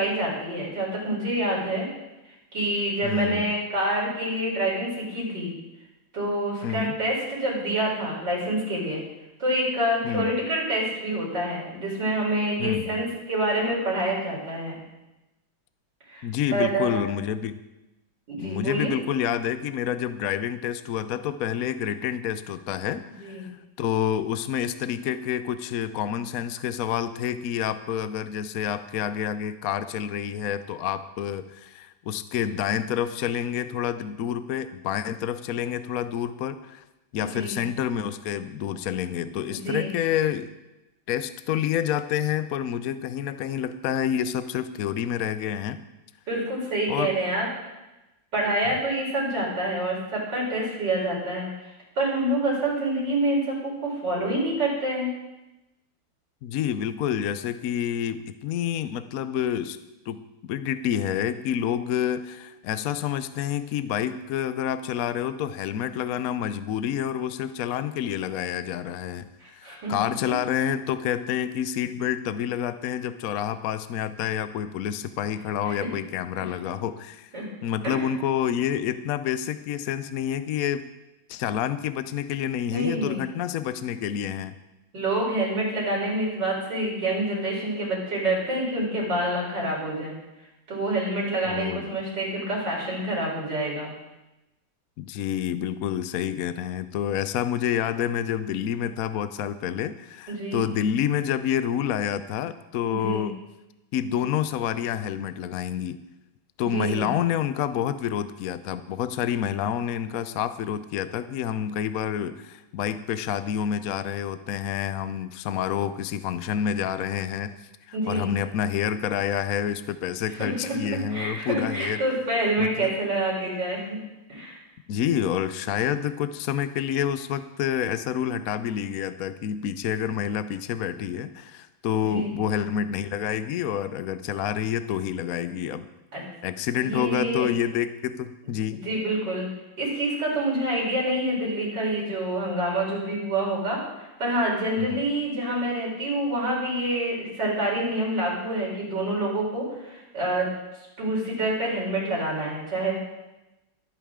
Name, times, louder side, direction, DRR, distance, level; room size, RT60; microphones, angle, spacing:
voice 1, 0.0-1.9 2.5-5.5 6.1-9.0 9.4-14.8 16.1-16.3 16.5-17.0 18.3-18.9 23.2-23.5 37.2-37.6 39.6-39.9 46.3-47.5 48.3-51.5 52.0-55.1 69.4-69.9 75.7-75.8 77.3-77.5 77.8-77.9 82.7-83.3 84.9-90.2 90.7-93.9 100.3-100.6 102.9-103.3 106.7-107.1 117.9-118.3 120.4-120.8 121.1-124.0 124.3-124.6 132.1-132.3 136.1-136.2 136.8-137.5 138.8-139.5 139.8-150.5 151.0-153.0, right 1 dB, 55° right, -4 dB, 4.7 m, -27 dB
voice 2, 3.0-3.5 6.6-7.0 10.0-10.3 12.6-13.0 16.2-17.6 18.4-36.8 37.1-40.5 41.1-45.8 46.9-47.1 48.7-48.8 56.4-59.8 60.1-60.2 60.5-69.3 69.5-77.3 77.6-80.9 81.3-84.5 91.5-91.9 95.0-103.4 103.9-106.0 106.6-117.5 117.9-122.0 122.6-122.9 124.9-135.9 136.4-138.9 144.8-145.0, left 9 dB, 70° left, 12 dB, 0.8 m, -28 dB
23.5 x 8.6 x 3.7 m, 0.99 s
omnidirectional pair, 2.2 m